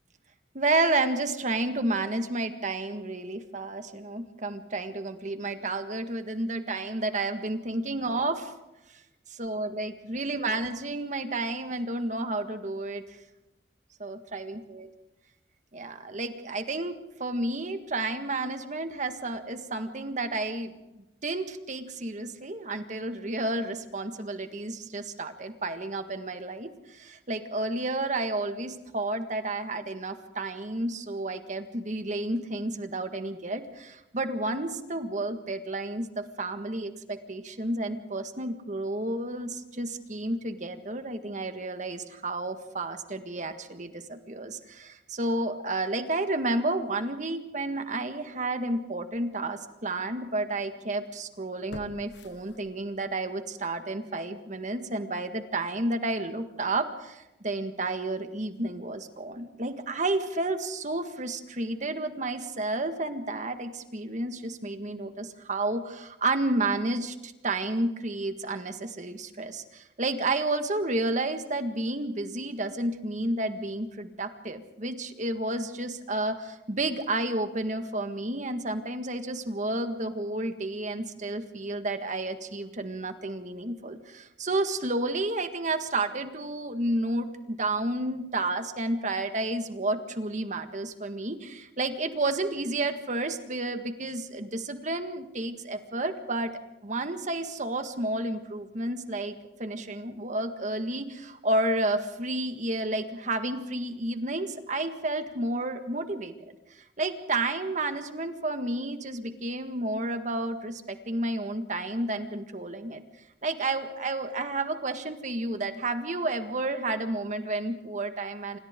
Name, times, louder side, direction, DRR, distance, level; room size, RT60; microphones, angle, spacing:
voice 1, 0.5-8.5 9.4-13.0 14.0-14.9 15.7-20.7 21.2-96.5 96.8-106.3 106.7-113.0 113.4-118.6, right 2 dB, 45° right, 8 dB, 1.7 m, -31 dB
sound 1, 48.4-48.5 49.1-49.2 51.7-53.1 53.5-53.6, left 2 dB, 75° left, 1.1 m, -48 dB
29.5 x 26.5 x 3.8 m, 0.97 s
head